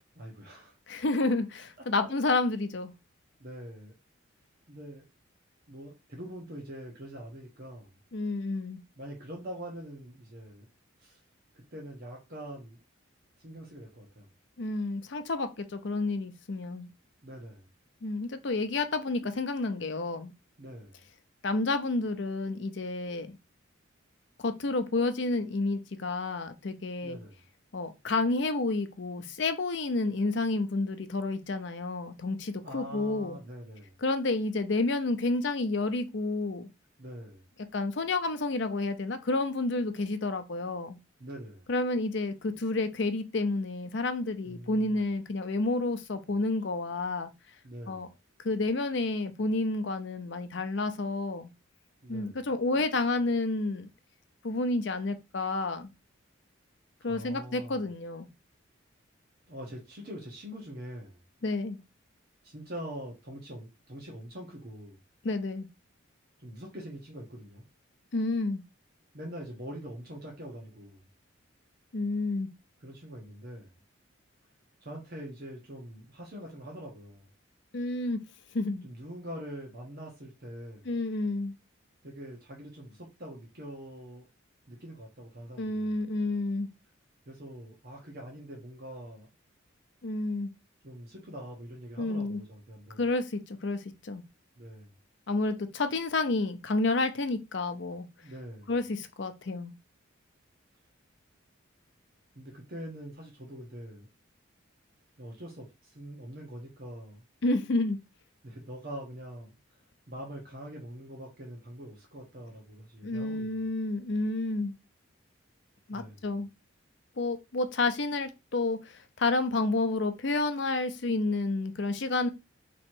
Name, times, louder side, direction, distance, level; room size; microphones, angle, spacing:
voice 1, 0.1-0.8 1.8-1.9 3.4-3.9 4.7-5.0 5.7-8.0 9.0-10.7 11.0-11.2 11.5-12.8 13.4-14.3 17.2-17.7 20.6-21.0 27.0-27.4 32.6-34.0 37.0-37.5 41.2-41.7 44.4-45.0 47.6-48.1 52.0-52.4 57.1-57.9 59.5-61.2 62.4-65.0 66.4-67.6 69.1-71.1 72.8-73.7 74.8-77.3 78.8-80.9 82.0-84.3 84.7-86.0 87.3-89.3 90.8-93.0 94.6-94.9 98.2-98.7 102.3-104.1 105.2-107.2 108.4-109.8 110.1-113.7 115.9-116.2, equal, 50° right, 1.0 m, -44 dB
voice 2, 0.9-2.9 8.1-8.8 14.6-16.9 18.0-20.3 21.4-23.3 24.4-27.2 27.7-33.4 34.0-36.7 37.7-41.0 41.7-47.3 47.9-48.1 48.4-51.5 52.1-53.9 54.4-55.9 57.0-58.3 61.4-61.8 65.2-65.7 68.1-68.6 71.9-72.5 77.7-78.2 78.5-78.9 80.8-81.5 85.6-86.7 90.0-90.5 92.0-92.4 93.0-94.2 95.3-98.1 98.7-99.7 107.4-108.0 113.0-114.7 115.9-116.5 117.2-122.3, left 2 dB, 60° left, 0.6 m, -30 dB
3.1 x 2.8 x 4.4 m
head